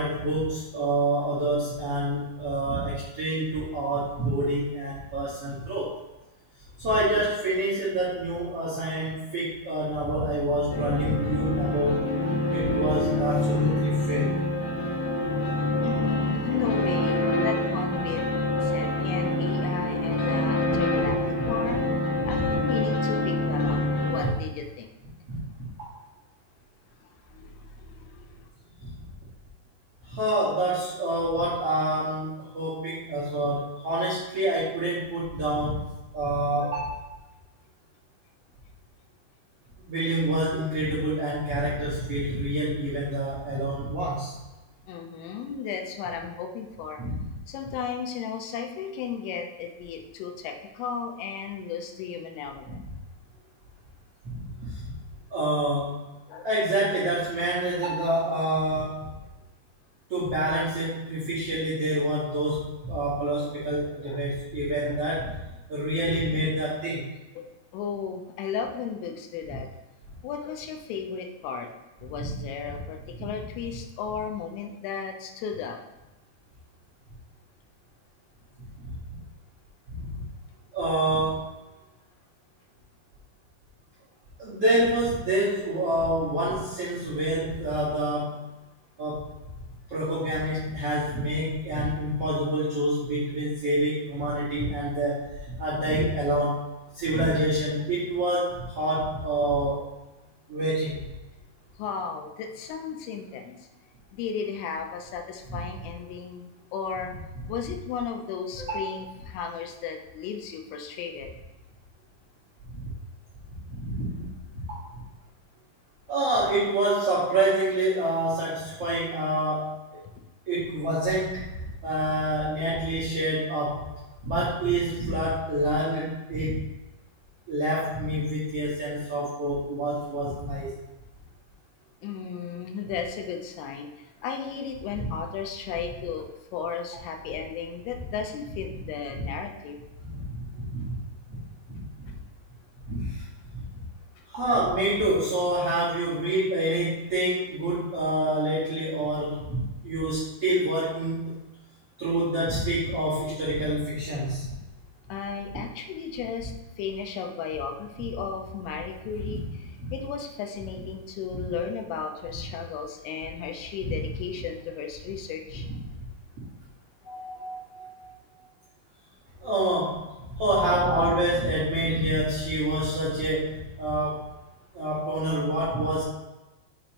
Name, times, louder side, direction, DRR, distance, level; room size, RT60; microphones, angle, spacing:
voice 1, 0.0-6.0 6.8-12.1 12.5-14.4 21.0-21.1 22.2-22.4 24.2-24.3 25.3-25.9 30.0-35.8 36.1-36.9 39.8-44.4 47.0-47.1 54.3-54.8 55.3-56.0 56.4-59.0 60.1-65.3 65.7-67.1 72.2-72.3 78.8-78.9 80.0-80.1 80.7-81.5 84.4-88.5 89.0-89.3 89.9-96.6 96.9-99.9 100.5-101.0 108.6-108.9 112.7-112.8 113.8-114.1 114.7-114.8 116.1-120.0 120.5-121.5 121.8-123.8 124.2-126.6 127.5-130.7 135.0-135.1 140.1-140.4 140.7-141.0 141.3-141.4 141.7-142.1 142.8-143.2 143.5-143.8 144.3-149.6 149.8-151.3 152.0-154.5 159.2-159.3 159.8-159.9 161.3-161.4 163.8-163.9 165.5-165.7 167.0-168.1 169.4-170.0 170.4-174.2 174.7-176.0, right 1 dB, 75° right, -9 dB, 1.3 m, -27 dB
sound 1, 10.7-24.3, left 2 dB, 65° left, 3.0 m, -26 dB
voice 2, 15.8-18.2 18.6-21.8 22.3-24.9 27.0-28.5 44.9-47.0 47.5-52.8 56.3-56.5 63.3-63.5 64.1-64.3 64.8-65.0 67.4-69.7 70.2-71.7 72.0-75.8 101.8-103.6 104.1-107.1 107.5-111.3 132.0-133.9 134.2-139.8 155.1-165.7, left 6 dB, 85° left, 5 dB, 3.4 m, -35 dB
6.7 x 6.4 x 3.0 m, 1.1 s
omnidirectional pair, 5.6 m